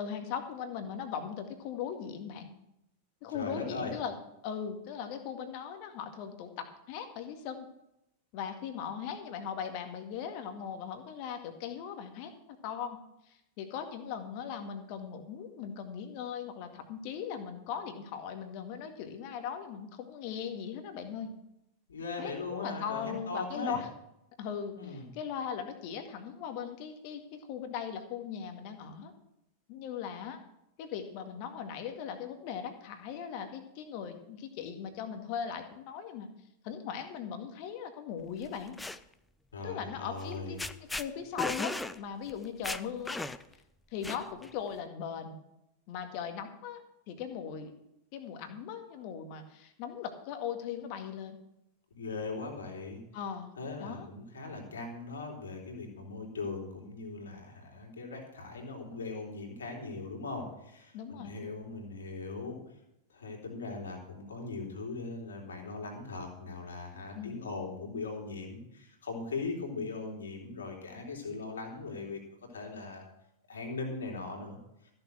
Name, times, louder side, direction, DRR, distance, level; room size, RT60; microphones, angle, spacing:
voice 1, 0.0-2.5 3.2-4.1 4.4-7.7 8.3-13.0 13.3-21.3 22.2-23.9 24.4-29.1 29.7-30.4 30.8-36.3 36.6-38.8 39.6-43.2 43.9-45.4 45.9-47.7 48.1-51.4 53.1-53.5 53.8-54.1 60.9-61.4 67.1-67.4, left 7 dB, 45° left, 7 dB, 1.9 m, -39 dB
voice 2, 3.3-3.9 21.9-23.8 24.8-25.0 39.5-40.6 51.9-53.0 53.6-62.6 63.1-72.2 72.5-73.1 73.5-74.6, left 3 dB, 70° left, 1 dB, 3.5 m, -39 dB
sound 1, 38.4-39.0 40.2-40.3 40.6-41.0 41.4-41.9 42.3-42.4 42.6-43.5 44.0-44.5, left 2 dB, 5° left, 0.6 m, -36 dB
14.5 x 6.8 x 7.6 m, 0.84 s
figure-of-eight pair, 90°, 0 cm